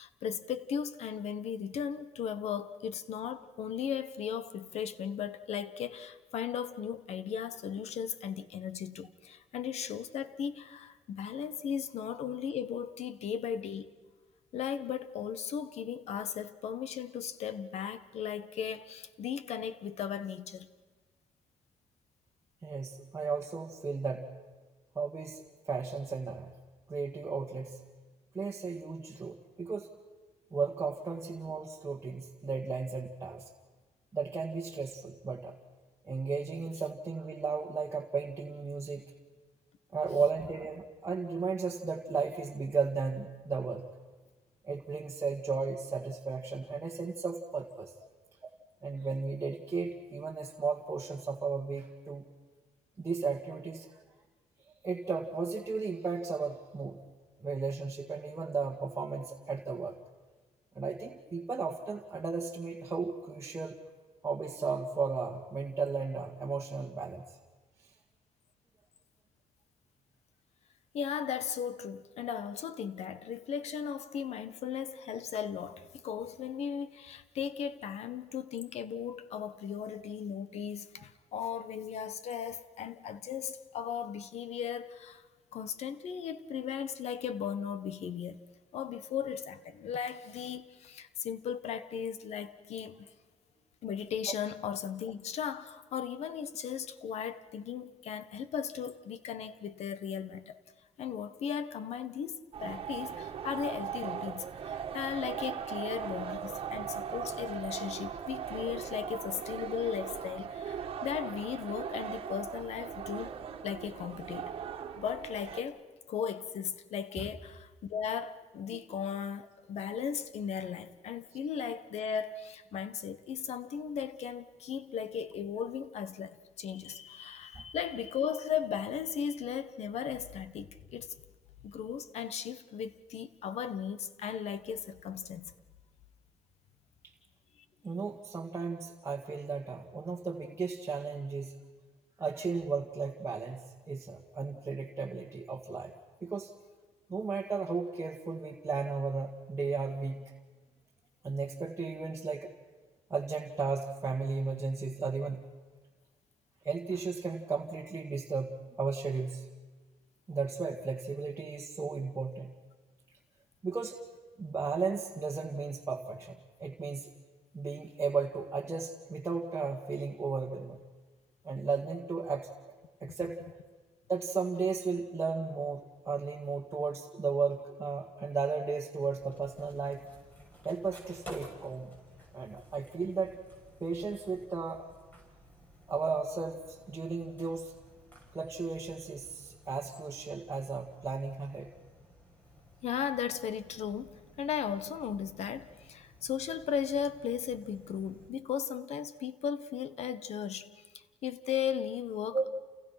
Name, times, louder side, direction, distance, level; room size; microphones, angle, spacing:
voice 1, 0.0-13.9 14.5-20.7 70.9-85.2 85.5-88.4 88.7-93.1 93.8-100.6 101.0-113.3 113.6-114.5 115.0-115.8 116.1-131.1 131.6-135.5 192.8-202.5, left 8 dB, 70° left, 1.4 m, -37 dB
voice 2, 22.6-24.3 25.0-26.5 26.9-27.8 28.3-29.9 30.5-33.5 34.1-35.5 36.0-39.0 39.9-43.8 44.6-47.9 48.4-48.5 48.8-52.2 53.0-54.0 54.8-57.0 57.4-59.9 60.8-63.8 64.2-67.2 117.2-117.3 118.7-118.8 127.6-127.7 137.8-141.5 142.2-145.9 146.2-146.5 147.1-150.2 151.2-152.5 153.1-155.5 156.6-159.5 160.3-162.5 163.6-164.0 164.4-167.1 167.5-170.8 171.4-172.5 173.0-173.4 174.1-180.0 180.6-181.9 182.3-183.4 183.8-184.9 185.9-187.7 188.3-191.7 202.3-202.4, right 5 dB, 25° right, 1.8 m, -34 dB
sound 1, 102.5-115.6, right 7 dB, 55° right, 1.8 m, -39 dB
sound 2, 179.2-198.3, equal, 15° left, 7.0 m, -55 dB
30.0 x 29.0 x 5.9 m
cardioid pair, 110°, 11 cm